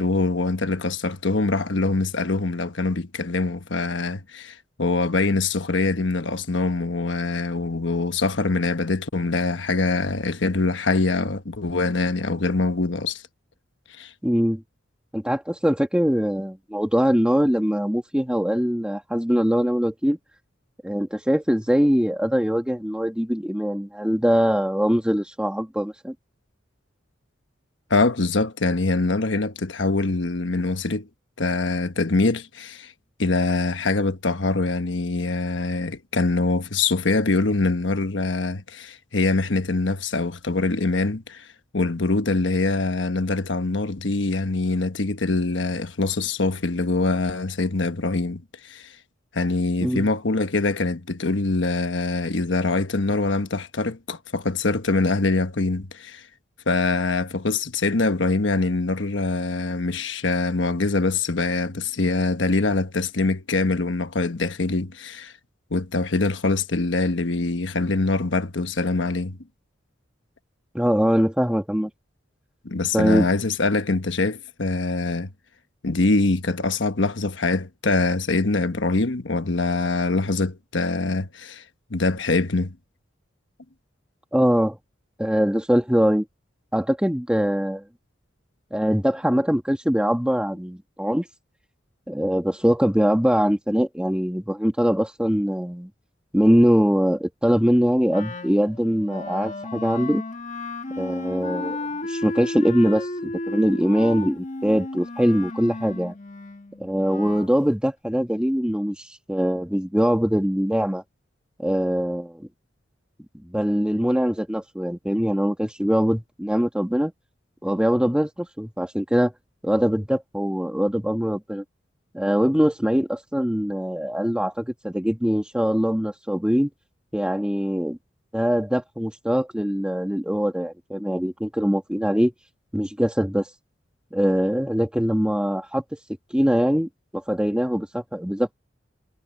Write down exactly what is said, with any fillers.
و- وانت اللي كسرتهم. راح قال لهم اسألوهم لو كانوا بيتكلموا. فهو بين السخرية دي من الأصنام و- و- وسخر من عبادتهم لحاجة غير حية جوانا يعني، أو غير موجودة أصلا. مم. انت حتى اصلا فاكر آه، موضوع النار لما مو فيها وقال حسبنا الله ونعم الوكيل. آه، انت شايف ازاي قدر يواجه النار دي بالايمان؟ هل ده رمز لصراع اكبر مثلا؟ اه بالظبط، يعني هي النار هنا بتتحول من وسيلة آه، تدمير إلى حاجة بتطهره يعني. آه، كانوا في الصوفية بيقولوا إن النار آه، هي محنة النفس أو اختبار الإيمان. والبرودة اللي هي نزلت على النار دي يعني نتيجة الإخلاص الصافي اللي جوا سيدنا إبراهيم. يعني في مم. مقولة كده كانت بتقول آه، إذا رأيت النار ولم تحترق فقد صرت من أهل اليقين. ف- في قصة سيدنا إبراهيم يعني النار آه، مش آه، معجزة بس بقى، بس هي دليل على التسليم الكامل والنقاء الداخلي والتوحيد الخالص لله اللي بيخلي النار برد وسلام عليه. اه اه انا فاهمك عامة. بس أنا طيب. عايز أسألك، أنت شايف آه، دي كانت أصعب لحظة في حياة آه، سيدنا إبراهيم، ولا لحظة آه، ذبح ابنه؟ اه آه، ده سؤال حلو أوي. اعتقد آه، آه، الذبح عامة ما كانش بيعبر عن عنف. آه، بس هو كان بيعبر عن فناء. يعني إبراهيم طلب أصلا آه، منه آه، اتطلب منه يعني يقد- يقدم آه، أعز حاجة عنده. آه، مش ما كانش الابن بس، ده كمان الإيمان الإمداد والحلم وكل حاجة يعني. آه، وضابط الذبح ده دليل إنه مش آه، مش بيعبد النعمة، آه، بل المنعم ذات نفسه. يعني فاهمني، يعني هو ما كانش بيعبد نعمة ربنا، هو بيعبد ربنا ذات نفسه. فعشان كده رضى بالذبح ورضى بأمر ربنا. آه، وابنه إسماعيل أصلا آه، قال له أعتقد ستجدني إن شاء الله من الصابرين. يعني ده ذبح مشترك لل... للإرادة. يعني فاهم، يعني الاتنين كانوا موافقين عليه، مش جسد بس. آه، لكن لما حط السكينة يعني وفديناه بسفح بذبح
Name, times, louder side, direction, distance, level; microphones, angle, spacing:
voice 1, 0.0-13.2 14.0-14.1 27.9-31.1 31.4-32.9 33.2-41.5 41.7-48.9 49.3-56.2 56.7-65.3 65.7-69.4 72.6-75.3 75.8-81.6 81.9-82.7, left 3 dB, 70° left, 1.2 m, -24 dB
voice 2, 14.2-14.6 15.1-20.2 20.8-26.1 49.8-50.1 70.7-71.9 72.9-73.3 84.3-84.8 85.2-86.3 86.7-87.8 88.7-91.3 92.1-95.9 96.3-100.2 101.0-101.8 102.1-106.1 106.8-111.0 111.6-112.5 113.4-117.1 117.6-119.3 119.6-121.6 122.1-126.7 127.1-128.0 128.3-132.3 132.7-133.4 134.1-135.8 136.3-138.5, equal, 5° right, 1.7 m, -22 dB
Wind instrument woodwind instrument, 98.1-107.5, left 2 dB, 40° left, 1.8 m, -33 dB
head